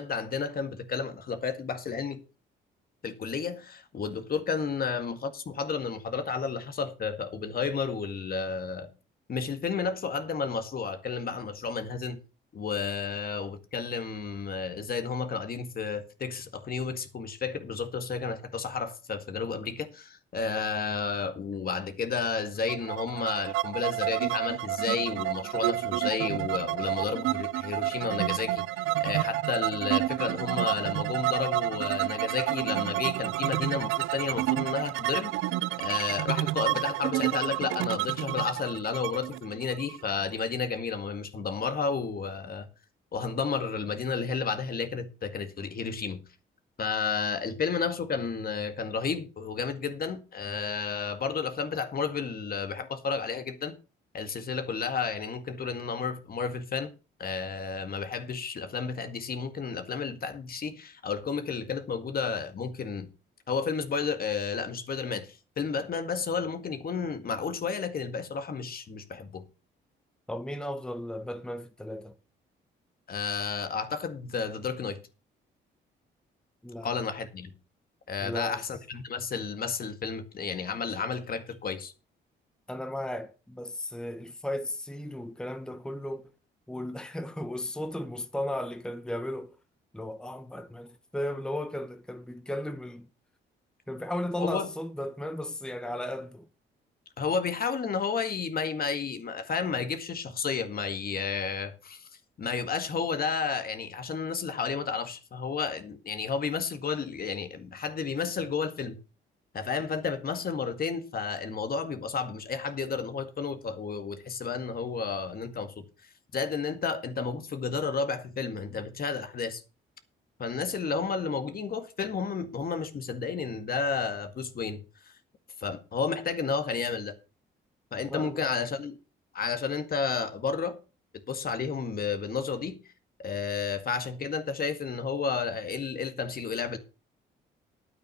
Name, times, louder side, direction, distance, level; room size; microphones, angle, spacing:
voice 1, 0.0-2.2 3.0-8.9 9.3-12.2 12.5-35.3 35.8-42.7 43.1-46.2 46.8-53.8 54.1-56.9 57.2-63.1 63.5-69.4 73.1-75.0 76.8-77.5 78.1-81.9 94.4-94.7 97.2-102.1 102.4-109.0 109.5-115.9 116.3-119.6 120.4-124.8 125.6-127.2 127.9-129.0 129.3-130.8 131.3-132.8 133.2-136.8, left 5 dB, 50° left, 1.9 m, -32 dB
sound 1, 22.7-40.4, right 16 dB, 90° right, 0.5 m, -30 dB
voice 2, 70.3-72.1 76.6-77.0 78.2-78.6 82.7-86.3 86.7-89.5 89.9-93.1 93.9-96.5 128.1-128.7, left 1 dB, 5° left, 1.1 m, -35 dB
9.7 x 8.7 x 5.9 m
cardioid pair, 90°, 20 cm